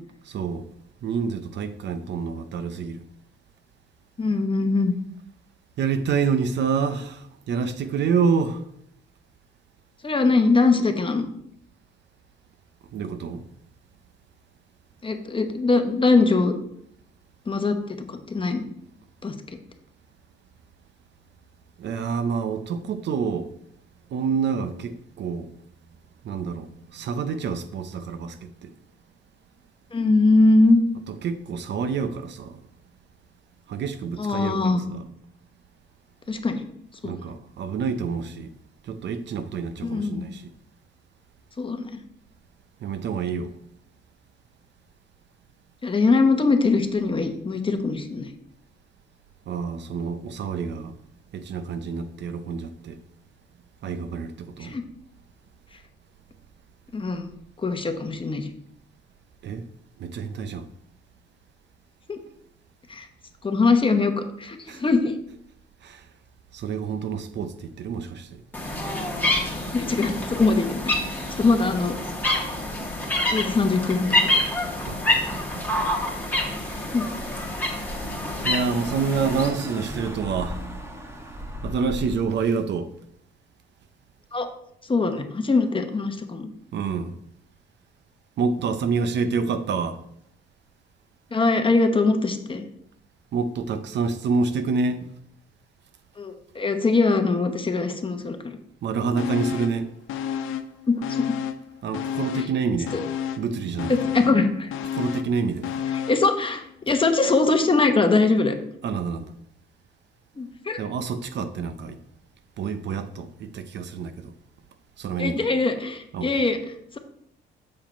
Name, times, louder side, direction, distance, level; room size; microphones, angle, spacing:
voice 1, 0.2-0.7 1.0-3.0 5.8-8.6 12.9-13.5 21.8-23.5 24.1-25.5 26.2-28.7 31.1-32.6 33.7-35.1 37.0-38.5 38.8-40.5 42.8-43.6 49.5-50.9 51.3-53.0 53.8-54.7 59.4-59.7 60.0-60.7 64.7-64.8 65.8-66.1 66.5-68.4 71.1-71.3 74.8-75.6 78.4-80.6 81.6-82.9 86.7-87.2 88.4-90.0 93.3-95.1 98.8-99.9 101.8-103.0 103.4-103.9 104.9-105.8 108.8-109.3 110.8-112.0 112.6-114.3 115.0-115.4 116.1-116.3, right 5 dB, 65° right, 0.7 m, -28 dB
voice 2, 4.2-4.9 10.0-11.2 15.0-16.5 17.5-18.6 19.2-19.3 29.9-30.8 34.2-34.8 36.3-36.6 37.0-37.1 39.8-40.2 41.6-42.0 45.8-48.3 54.6-54.8 56.9-57.3 57.6-58.5 62.1-62.2 62.9-63.1 63.4-65.1 69.7-70.7 71.4-72.0 73.3-74.4 76.9-77.1 84.3-84.5 84.9-86.5 91.3-92.6 96.2-98.5 100.9-101.4 102.4-102.5 102.9-103.0 103.9-104.7 106.1-108.5 110.4-110.8 115.2-116.6, left 3 dB, 25° left, 0.9 m, -22 dB
sound 1, 68.5-79.5, left 1 dB, 10° left, 1.7 m, -27 dB
Car / Engine, 75.6-82.3, equal, 15° right, 1.2 m, -38 dB
sound 2, 99.2-99.8 100.1-101.7 101.9-106.3 106.7-106.8, left 9 dB, 85° left, 0.6 m, -31 dB
7.4 x 4.8 x 4.4 m
cardioid pair, 90°, 20 cm